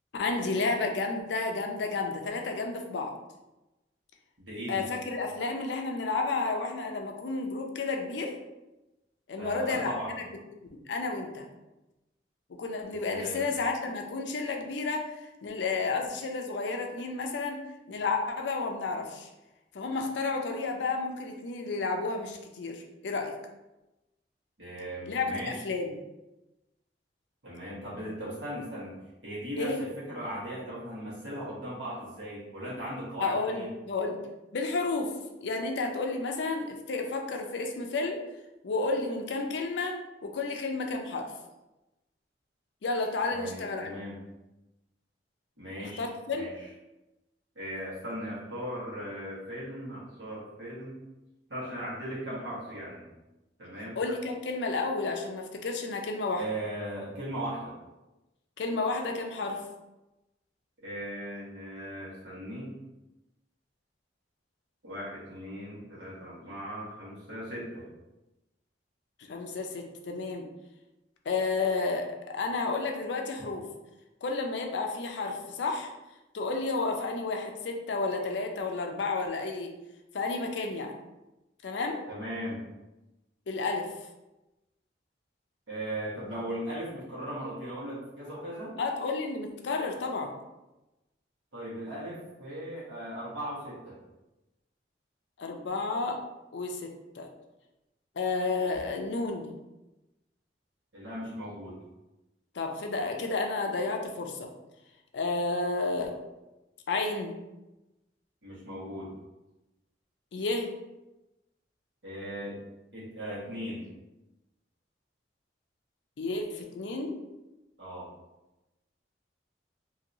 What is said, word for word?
عندي لعبة جامدة جامدة جامدة، ثلاثة جامدة في بعض. ده ايه آه، دي؟ فاكر الأفلام اللي احنا بنلعبها واحنا لما نكون جروب كده كبير؟ المرة دي آه, اه هلعبها لك طبعا. بالتيم، أنا وأنت. وكنا بنبقى نفسنا آه ساعات لما نكون شلة كبيرة، نل- آه، قصدي شلة صغيرة اتنين مثلا، نلعبها وما بنعرفش. فهم اخترعوا طريقة بقى ممكن اتنين اللي يلعبوها مش كتير. ايه رأيك؟ آه لعبة ماشي. الأفلام. تمام، طب طب استنى استنى. هي دي نفس ايه؟ الفكرة العادية؟ طب احنا هنمثلها قدام بعض ازاي؟ ولا انت عندك قواعد اقول تانية؟ بقول بالحروف. يعني انت هتقول لي مثلا افت- فكر في اسم فيلم، وقول لي من كام كلمة، وكل كلمة كام حرف. يلا تعالى آه نشتغل عليه. تمام. ماشي اخترت فيلم. ماشي. آه استنى اختار. آه فيلم اختار فيلم. استنى عشان اعدلك كام حرف يعني. تمام. قول لي كام كلمة الأول عشان ما افتكرش انها كلمة واحدة. آه كلمة واحدة. كلمة واحدة كام حرف؟ آه آه، استني. واحد اتنين تلاتة أربعة خمسة ستة. خمسة ست تمام. آه أنا هقول لك دلوقتي حروف. كل ما يبقى فيه حرف صح تقول لي هو في أنهي واحد، ستة ولا تلاتة ولا أربعة ولا أي، في أنهي مكان يعني. تمام. تمام. الألف. آه طب لو الألف متكررة مرتين أقول لك في كذا وكذا؟ اه تقول لي اللي متكرر طبعا. طيب الألف في آه أربعة وستة. أربعة وستة. آه نون. لا مش موجود. طب كده كده أنا ضيعت فرصة. آه عين. مش موجود. يه. آه ات- آه، اتنين. يه في اتنين. اه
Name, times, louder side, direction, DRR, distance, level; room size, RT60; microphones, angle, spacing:
voice 1, 0.1-3.1 4.7-8.4 9.3-9.9 10.7-11.5 12.6-17.6 17.9-19.3 19.7-23.3 25.1-25.9 29.6-29.8 33.2-34.2 34.5-35.1 35.4-38.2 38.6-41.3 42.8-43.9 45.8-46.5 54.0-56.4 58.6-59.6 69.3-70.5 71.3-72.1 72.3-73.7 74.2-75.9 76.3-79.7 80.1-80.9 81.6-82.0 83.5-83.9 88.8-90.3 95.4-96.2 96.5-97.3 98.2-99.5 102.5-104.5 105.1-106.2 106.9-107.4 110.3-110.7 116.2-117.2, left 3 dB, 70° left, 3 dB, 0.4 m, -31 dB
voice 2, 4.4-4.9 9.4-10.1 12.9-13.5 24.6-25.6 27.4-29.0 29.2-33.7 43.3-44.2 45.6-46.7 47.5-51.0 51.5-53.1 53.6-54.0 56.4-57.7 60.8-62.7 64.8-67.9 82.1-82.7 85.7-88.8 91.5-94.0 100.9-101.8 108.4-109.1 112.0-112.6 112.9-113.9 117.8-118.1, equal, 75° right, -7 dB, 1.4 m, -38 dB
2.9 x 2.7 x 2.6 m, 1.0 s
head